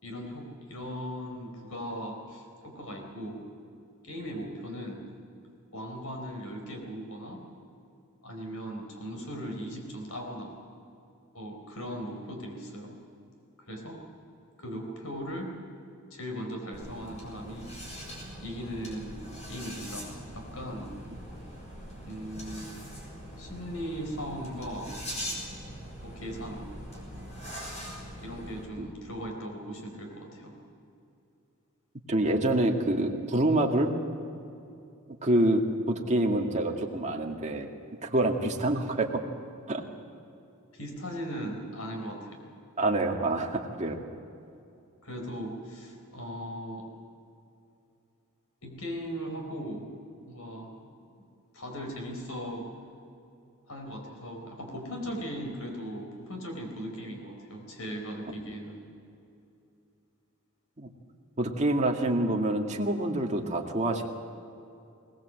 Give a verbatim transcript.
이런 효, 이런 부가 효과가 있고, 게임의 목표는 왕관을 열 개 모으거나 아니면 점수를 이십 점 따거나 뭐 그런 목표들이 있어요. 그래서 그 목표를 제일 먼저 달성하는 사람이 이기는 게임입니다. 약간 음, 심리 싸움과 뭐 계산 이런 게 좀 들어가 있다고 보시면 될 것 같아요. 저 예전에 그 부루마블 그 보드게임은 제가 조금 아는데 그거랑 비슷한 건가요? 비슷하지는 않은 것 같아요. 안 해요. 아, 그래요. 그래도 어, 이 게임을 하고 뭔가 다들 재밌어 하는 것 같아서 약간 보편적인 그래도 보편적인 보드게임인 것 같아요. 제가 느끼기에는. 보드게임을 하시는 거면 친구분들도 다 좋아하시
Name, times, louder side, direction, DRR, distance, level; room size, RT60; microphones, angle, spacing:
voice 1, 0.0-3.4 4.0-5.1 5.7-7.5 8.2-10.5 11.3-12.9 13.7-14.0 14.6-15.6 16.1-17.7 18.4-21.0 22.1-22.8 23.4-24.9 26.0-26.7 28.2-30.6 40.7-42.4 45.0-46.9 48.6-49.9 50.3-50.7 51.2-51.3 51.5-52.7 53.7-58.8, equal, 75° left, 3 dB, 4.2 m, -38 dB
sound 1, 16.7-28.7, equal, 35° left, 5.5 m, -42 dB
voice 2, 32.1-33.9 35.2-37.7 38.0-39.2 39.7-39.8 42.8-44.0 60.8-60.9 61.4-64.1, right 1 dB, 35° right, 1 dB, 2.1 m, -26 dB
21.0 x 20.0 x 7.8 m, 2.7 s
head